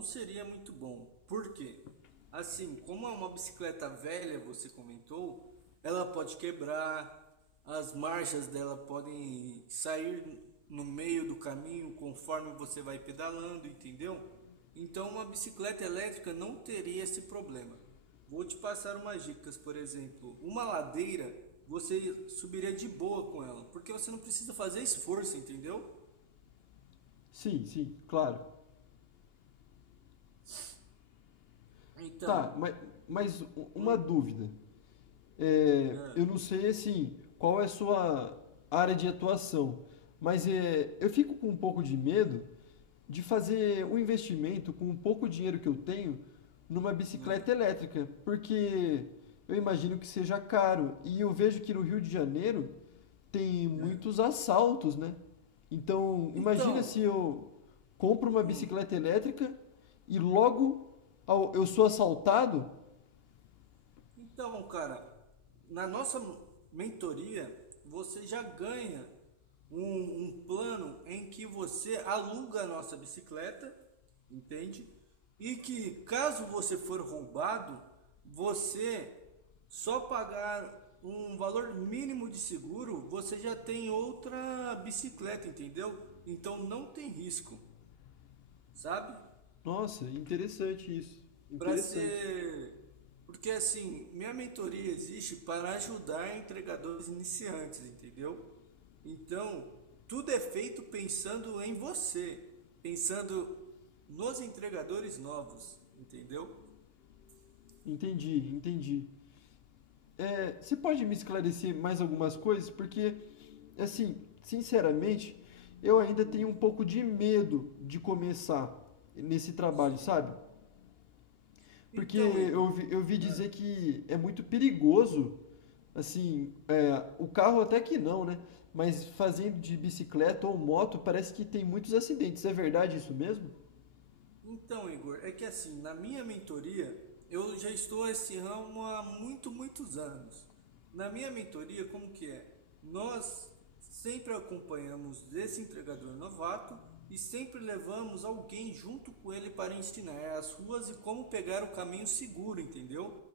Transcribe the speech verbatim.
não seria muito bom. Por quê? Assim, como é uma bicicleta velha, você comentou, ela pode quebrar, as marchas dela podem sair no meio do caminho conforme você vai pedalando, entendeu? Então uma bicicleta elétrica não teria esse problema. Vou te passar umas dicas, por exemplo, uma ladeira você subiria de boa com ela, porque você não precisa fazer esforço, entendeu? Sim, sim, claro. Então... Tá, mas, mas uma dúvida. É, é. Eu não sei assim, qual é a sua área de atuação, mas é, eu fico com um pouco de medo de fazer um investimento com o pouco dinheiro que eu tenho numa bicicleta é. elétrica, porque eu imagino que seja caro e eu vejo que no Rio de Janeiro tem muitos é. assaltos, né? Então, imagina então... se eu compro uma bicicleta elétrica e logo eu sou assaltado. Então, cara, na nossa mentoria você já ganha um, um plano em que você aluga a nossa bicicleta, entende? E que caso você for roubado, você só pagar um valor mínimo de seguro, você já tem outra bicicleta, entendeu? Então não tem risco, sabe? Nossa, interessante isso. Interessante. Ser... Porque assim, minha mentoria existe para ajudar entregadores iniciantes, entendeu? Então, tudo é feito pensando em você, pensando nos entregadores novos, entendeu? Entendi, entendi. É, você pode me esclarecer mais algumas coisas? Porque, assim, sinceramente, eu ainda tenho um pouco de medo de começar nesse trabalho, sabe? Porque então, eu, vi, eu vi dizer que é muito perigoso, assim, é, o carro até que não, né? Mas fazendo de bicicleta ou moto, parece que tem muitos acidentes. É verdade isso mesmo? Então, Igor, é que assim, na minha mentoria... Eu já estou nesse ramo há muito, muitos anos. Na minha mentoria, como que é? Nós sempre acompanhamos esse entregador novato e sempre levamos alguém junto com ele para ensinar as ruas e como pegar o caminho seguro, entendeu?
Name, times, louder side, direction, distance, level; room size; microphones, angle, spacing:
voice 1, 0.0-1.8 2.3-5.4 5.8-7.1 7.6-10.4 10.7-14.2 14.7-17.8 18.3-21.4 21.7-25.9 30.5-30.8 32.0-32.5 33.1-33.2 33.8-34.0 35.9-36.2 47.1-47.4 53.7-54.0 56.4-56.9 58.4-58.7 64.2-65.0 65.6-66.4 66.7-67.5 67.8-69.1 69.7-73.8 74.3-74.9 75.4-77.8 78.2-79.1 79.7-80.7 81.0-87.6 88.8-89.2 91.6-92.7 93.3-98.4 99.0-99.7 100.1-102.4 102.8-103.5 104.1-106.5 116.2-116.4 119.9-120.0 121.9-122.7 123.2-123.4 129.8-129.9 134.4-137.0 137.3-140.4 140.9-142.5 142.8-143.5 143.9-146.8 147.1-153.1, right 6 dB, 90° right, 1.3 m, -39 dB
voice 2, 27.4-28.5 32.3-34.6 35.4-38.4 38.7-39.8 40.2-42.4 43.1-46.2 46.7-49.1 49.5-52.7 53.3-55.2 55.7-57.5 58.0-59.6 60.1-60.8 61.3-62.7 89.6-91.1 91.5-92.1 107.9-109.1 110.2-118.7 119.2-120.4 122.0-125.4 126.0-128.5 128.7-133.5, left 9 dB, 65° left, 0.8 m, -31 dB
15.0 x 14.0 x 3.2 m
omnidirectional pair, 1.2 m